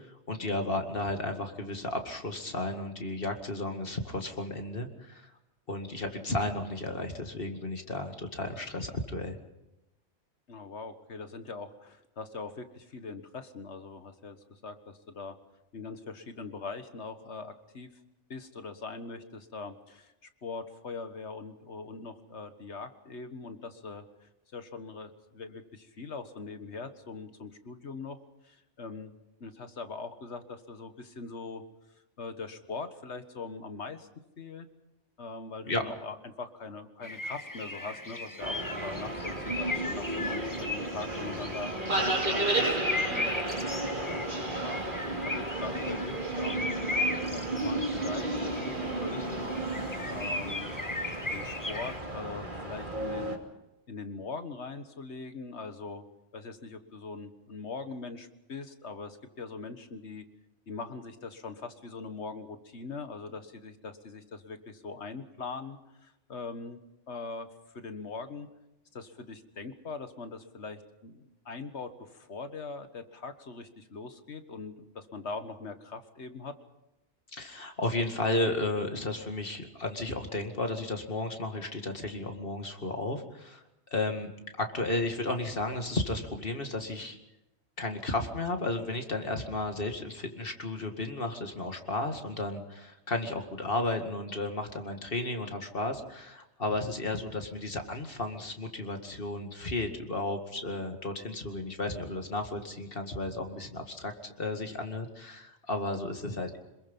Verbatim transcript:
und die erwarten da halt einfach gewisse Abschusszahlen und die Jagdsaison ist kurz vorm Ende und ich habe die Zahlen noch nicht erreicht, deswegen bin ich da total im Stress aktuell. Oh wow, okay, das sind ja auch da hast du ja auch wirklich viele Interessen. Also, hast ja jetzt gesagt, dass du da in ganz verschiedenen Bereichen auch, äh, aktiv bist oder sein möchtest, da Sport, Feuerwehr und und noch, äh, die Jagd eben und das, äh, ist ja schon re wir wirklich viel auch so nebenher zum zum Studium noch. Ähm, jetzt hast du aber auch gesagt, dass da so ein bisschen so, äh, der Sport vielleicht so am am meisten fehlt, ähm, weil du Ja. dann auch a einfach keine keine Kraft mehr so hast, ne, was ja auch total nachvollziehbar ist, so nach so 'nem anstrengenden Tag, wenn du dann da Five objective. ja, auf jeden Fall nicht fleißig bist. Ähm, und vielleicht versuchen könntest, ähm, den Sport, äh, vielleicht in den in den Morgen reinzulegen. Also, ich weiß jetzt nicht, ob du so ein 'n Morgenmensch bist, aber es gibt ja so Menschen, die die machen sich das schon fast wie so eine Morgenroutine, also, dass die sich dass die sich das wirklich so einplanen, ähm, äh, für den Morgen. Ist das für dich denkbar, dass man das vielleicht, hm, einbaut, bevor der der Tag so richtig losgeht und dass man da auch noch mehr Kraft eben hat? Auf jeden Fall, äh, ist das für mich an sich auch denkbar, dass ich das morgens mache. Ich stehe tatsächlich auch morgens früh auf. Ähm, aktuell ich würde auch nicht sagen, dass es das Problem ist, dass ich keine Kraft mehr habe. Also, wenn ich dann erst mal selbst im Fitnessstudio bin, macht es mir auch Spaß und dann kann ich auch gut arbeiten und, äh, mache dann mein Training und habe Spaß. Aber es ist eher so, dass mir diese Anfangsmotivation fehlt, überhaupt, äh, dorthin zu gehen. Ich weiß nicht, ob du das nachvollziehen kannst, weil es auch 'n bisschen abstrakt, äh, sich anhört, aber so ist es halt.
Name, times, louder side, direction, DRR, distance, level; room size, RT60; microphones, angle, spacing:
voice 1, 0.0-5.3 5.7-9.4 35.7-35.8 77.3-83.6 83.9-84.3 84.6-87.2 87.8-104.1 104.4-106.6, left 2 dB, 55° left, 5 dB, 2.4 m, -33 dB
voice 2, 10.5-15.4 15.7-17.9 18.3-28.2 28.4-29.1 29.4-31.6 32.2-34.1 34.4-34.7 35.2-41.7 42.3-42.8 43.1-43.4 44.5-46.7 47.3-49.6 50.1-50.7 51.3-53.4 53.9-56.0 56.3-60.2 60.7-66.8 67.1-67.5 67.7-68.5 68.9-76.5, left 4 dB, 80° left, 8 dB, 1.9 m, -41 dB
sound 1, 37.0-52.0, left 2 dB, 20° left, 1.2 m, -37 dB
sound 2, 38.4-53.4, right 2 dB, 45° right, 2.8 m, -33 dB
27.0 x 21.5 x 5.5 m, 0.92 s
omnidirectional pair, 1.1 m